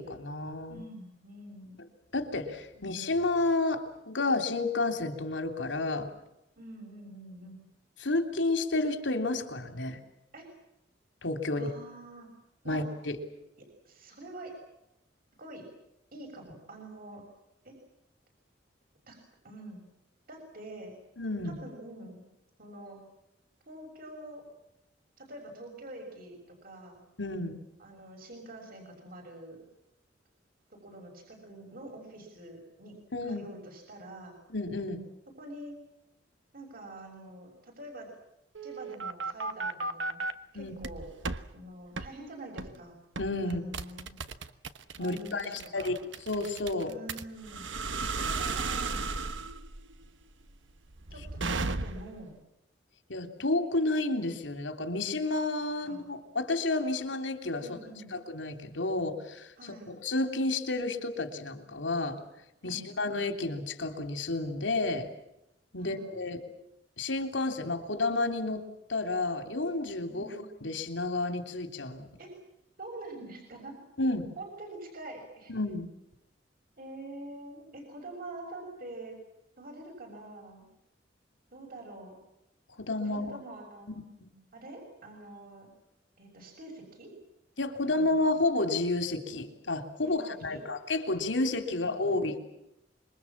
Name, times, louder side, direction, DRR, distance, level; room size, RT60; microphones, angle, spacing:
voice 1, 0.0-0.8 2.1-6.1 8.0-10.0 11.2-11.7 12.7-13.2 21.2-21.6 27.2-27.6 33.1-33.4 34.5-35.0 40.5-40.7 43.2-43.6 45.0-45.9 46.3-46.9 51.4-51.5 53.1-57.7 58.1-59.5 59.9-62.2 62.6-65.1 65.7-66.4 67.0-68.6 68.9-70.3 70.6-72.1 74.0-74.3 75.5-75.9 82.8-83.3 84.2-84.3 87.6-92.4, left 2 dB, 85° left, 6 dB, 3.3 m, -31 dB
voice 2, 0.7-1.8 2.7-3.0 6.5-7.6 10.3-10.5 11.5-12.3 12.6-12.8 13.6-14.5 15.4-15.6 16.1-17.2 17.6-17.7 19.1-19.2 19.4-19.8 20.3-21.0 21.4-22.2 22.6-23.0 23.6-24.4 25.2-27.0 27.8-29.6 30.7-34.4 35.4-35.8 36.5-38.1 38.6-40.2 40.5-41.1 41.5-42.9 43.4-44.2 45.0-45.9 46.8-47.6 48.2-49.2 51.1-52.4 55.8-56.0 57.6-58.2 59.6-60.0 62.6-62.9 65.8-66.1 70.1-70.5 72.2-72.3 72.8-73.8 74.4-75.5 76.8-79.1 79.6-80.7 81.5-82.1 83.0-84.0 84.5-85.7 86.2-87.1 87.9-88.2 90.0-90.6 91.7-92.3, right 1 dB, 50° right, 2 dB, 6.6 m, -46 dB
sound 1, 38.5-40.3 40.8-41.4 42.0-42.1 42.6-42.8 43.2-52.2, right 3 dB, 80° right, 1.3 m, -35 dB
27.0 x 23.0 x 7.4 m, 0.85 s
head